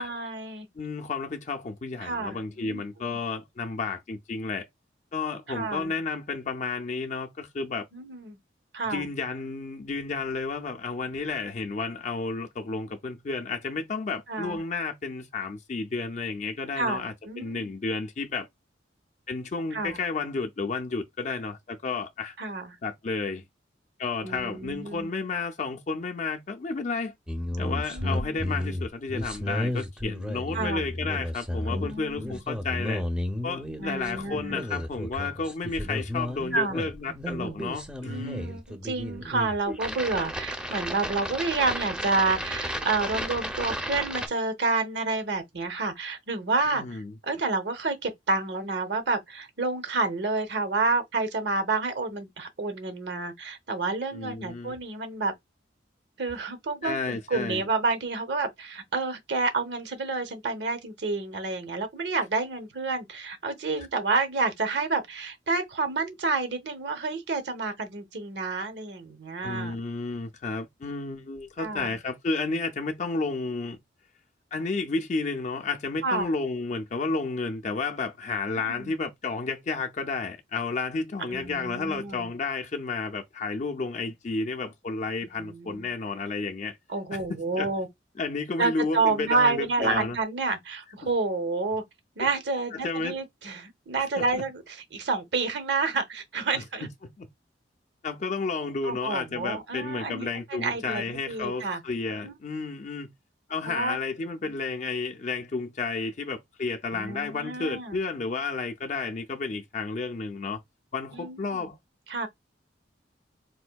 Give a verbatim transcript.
อืมความรับผิดชอบของผู้ใหญ่ค่ะเนาะบางทีมันก็ลำบากจริงๆแหละก็ผมก็แนะค่ะนำเป็นประมาณนี้เนาะก็คือแบบอืมค่ะยืนยันยืนยันเลยว่าแบบอาวันนี้แหละเห็นวันเอาลตกลงกับเพื่อนๆอาจจะไม่ต้องแบบล่วงค่ะหน้าเป็นสามถึงสี่เดือนอะไรอย่างเงี้ยก็ได้ค่ะเนาะอาจจะอืเป็นหนึ่งมเดือนที่แบบเป็นช่วงใกล้ค่ะๆวันหยุดหรือวันหยุดก็ได้เนาะแล้วก็อะค่ะตัดเลยก็อืถ้าแบบหนึ่งคนไม่มมาสองคนไม่มาก็ไม่เป็นไร แต่ว่า เอาให้ได้มากที่สุด Ingenuity เท่าที่จะทำได้ก็ whispers เขี to ยนโน้ตไว้เลย Ray ก็ได้ Dear ครับผมว่า son, เพื่อนๆก็คง never เข้าใจ stop แหละเพราะ mourning ห with ลายๆคนน่ะครับ mother ผม for ว่าก็ troubles ไม่มี if ใค it ร was ชอบโดนยก mine. เลิก But นัดกัน there หรอก would be เนาะ some อืม hate จ to ริง begin ค่ะเรา with. ก็เบื่อเหมือนแบบเราก็พยายามอยากจะเอ่อรวมๆตัวเพื่อนมาเจอกันอะไรแบบเนี้ยค่ะหรือว่าอืมเฮ้ยแต่เราก็เคยเก็บตังค์แล้วนะว่าแบบลงขันเลยค่ะว่าใครจะมาบ้างให้โอนมันหโอนเงินมาแต่ว่าเรื่องอืเงินน่ะพวกนี้มมันแบบคือพวกใเพื่อนกลุ่ช่มๆนี้แบบๆบางทีเขาก็แบบเออแกเอาเงินฉันไปเลยฉันไปไม่ได้จริงๆอะไรอย่างเงี้ยเราก็ไม่ได้อยากได้เงินเพื่อนเอาจริงแต่ว่าอยากจะให้แบบได้ความมั่นใจนิดหนึ่งว่าเฮ้ยแกจะมากันจริงๆนะอะไรอย่างเงี้ยอืมครับอืมๆเข้าใจคค่ะรับคืออันนี้อาจจะไม่ต้องลงอันนี้อีกวิธีหนึ่งเนาะอาจจะไม่ต้องลค่ะงเหมือนกับว่าลงเงินแต่ว่าแบบหาอืร้านที่แบมบจองยากๆก็ได้เอาร้านที่จอองยากๆแล้วถ้าเราจองาได้ขึ้นมาแบบถ่ายรูปลงไอจีนี่แบบคนไลก์พันอืคนแน่นอนมอะไรอย่างเงี้ย โอ้โฮ จะอันนี้ก็เราจะไม่รู้ว่าเป็นไปได้จองได้ไหมเนี่ยแล้วอันหรือเปล่านะนั้นเนี่ยโอ้โฮน่าจะน่าจะใช่ไหม รีบน่าจะได้สักอีกสองปีข้างหน้าครับก็ต้องลองดูโอ้โฮเนาะอาจจะแบบอาเป็นเหมือนอันนี้กับแรงก็เป็นไอจูงใจเดียที่ดีให้เขาค่ะเคลียร์อือืมๆเอาหาอะไรมที่มันเป็นแรงไอแรงจูงใจที่แบบเคลียร์ตารางได้วันเกิดเพื่อนหรือว่าอะไรก็ได้อันนี้ก็เป็นอีกทางเรื่องหนึ่งเนาะวันครอืบรอบมค่ะ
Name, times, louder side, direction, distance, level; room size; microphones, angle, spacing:
voice 1, 0.0-0.7 2.0-2.8 5.5-5.9 7.9-8.4 8.7-9.1 14.3-14.6 16.8-17.7 19.7-20.0 22.4-22.8 24.2-25.1 27.9-28.5 30.5-30.8 31.7-32.4 33.8-34.6 36.5-36.8 38.0-55.3 56.2-69.7 71.6-71.9 76.0-76.3 78.5-78.9 81.2-82.3 85.4-85.9 86.9-87.9 88.6-91.8 92.2-96.9 98.8-101.8 102.2-102.3 103.6-104.0 106.9-108.0 111.1-111.7 112.1-112.3, right 3 dB, 65° right, 0.8 m, -29 dB
voice 2, 0.8-4.7 5.1-7.9 8.8-18.5 19.3-22.3 22.8-23.4 24.0-27.1 27.6-33.0 33.4-38.5 46.7-47.1 54.1-54.8 56.8-57.6 69.4-73.8 74.5-86.8 87.6-87.7 88.2-90.2 92.2-92.3 92.7-93.2 93.9-94.4 96.5-96.6 97.2-97.3 98.0-103.1 103.5-110.6 110.9-111.8, left 4 dB, 40° left, 0.4 m, -32 dB
sound 1, 27.3-44.3, equal, 5° right, 0.5 m, -33 dB
4.2 x 2.6 x 2.2 m
head